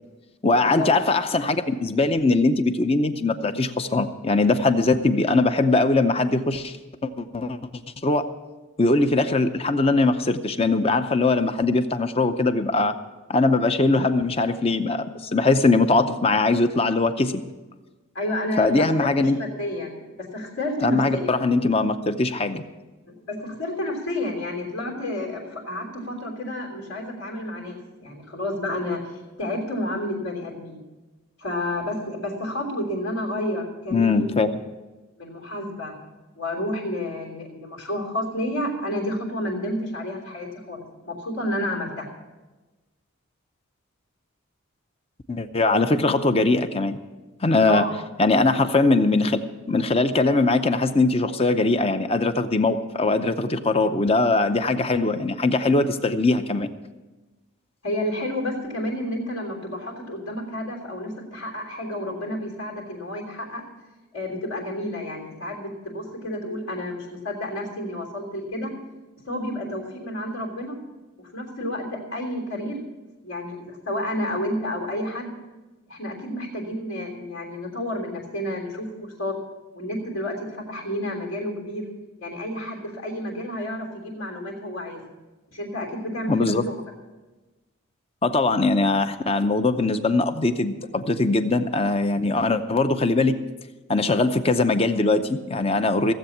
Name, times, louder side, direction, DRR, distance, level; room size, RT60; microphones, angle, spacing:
voice 1, 0.4-6.8 7.0-7.6 8.0-8.3 8.8-12.9 13.3-17.4 18.6-19.4 20.8-22.6 33.9-34.5 45.3-47.0 47.4-47.9 48.2-49.4 49.7-56.7 86.3-86.6 88.2-93.4 93.9-96.1, left 3 dB, 30° left, 10 dB, 0.6 m, -21 dB
voice 2, 18.1-21.3 23.3-30.8 31.4-34.3 35.2-35.9 36.3-42.1 47.7-47.9 57.8-63.6 64.1-68.7 69.3-70.8 71.2-72.8 73.2-75.3 75.9-79.3 79.7-81.9 82.2-85.0 85.5-86.8, left 1 dB, 75° left, -2 dB, 3.3 m, -30 dB
16.0 x 7.9 x 7.2 m, 1.2 s
head